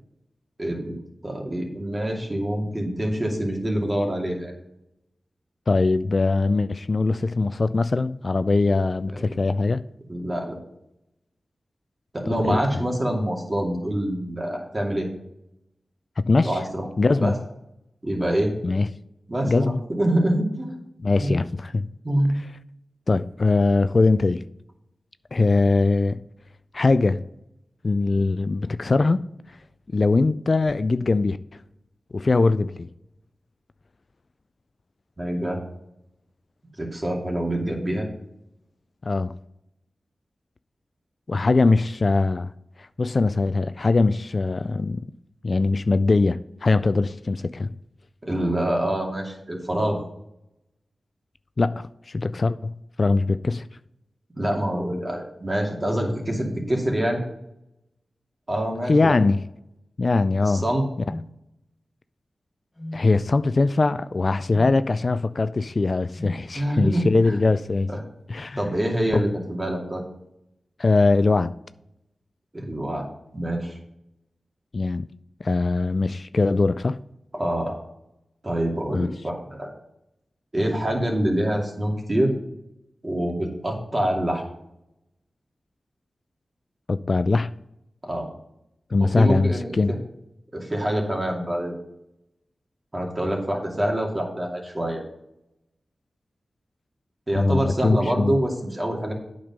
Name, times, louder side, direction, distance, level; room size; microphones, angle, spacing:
voice 1, 0.6-4.5 9.2-9.4 10.1-10.6 12.1-15.1 16.4-16.9 17.2-17.3 18.0-18.5 19.3-20.8 21.2-21.3 22.0-22.4 35.2-35.6 36.8-38.1 48.2-50.0 54.3-57.2 58.5-59.2 60.5-60.8 66.5-67.4 67.9-68.0 68.6-70.0 72.5-73.1 73.3-73.8 77.3-77.8 78.4-79.7 80.5-82.3 83.0-84.4 88.0-88.3 89.0-90.0 90.5-91.7 92.9-95.0 97.3-99.1, right 1 dB, 30° right, 2.4 m, -25 dB
voice 2, 5.7-9.8 12.4-12.6 16.2-16.6 17.0-17.3 18.6-18.9 19.4-19.8 21.0-21.9 23.1-24.4 25.3-26.2 26.7-27.2 27.8-29.3 29.9-31.4 32.1-32.9 39.0-39.3 41.3-42.5 42.8-45.0 45.4-47.7 51.6-53.7 58.9-59.4 60.0-60.6 61.1-61.2 62.9-67.9 68.3-68.6 69.1-69.2 70.8-71.5 74.7-75.1 75.4-77.0 78.9-79.1 86.9-87.5 88.9-89.9 97.3-98.4, left 3 dB, 50° left, 0.3 m, -21 dB
sound 1, 61.0-61.3 62.8-63.1 64.5-64.8 66.1-66.4, left 1 dB, 20° left, 1.2 m, -36 dB
8.7 x 5.2 x 5.4 m
cardioid pair, 45°, 0 cm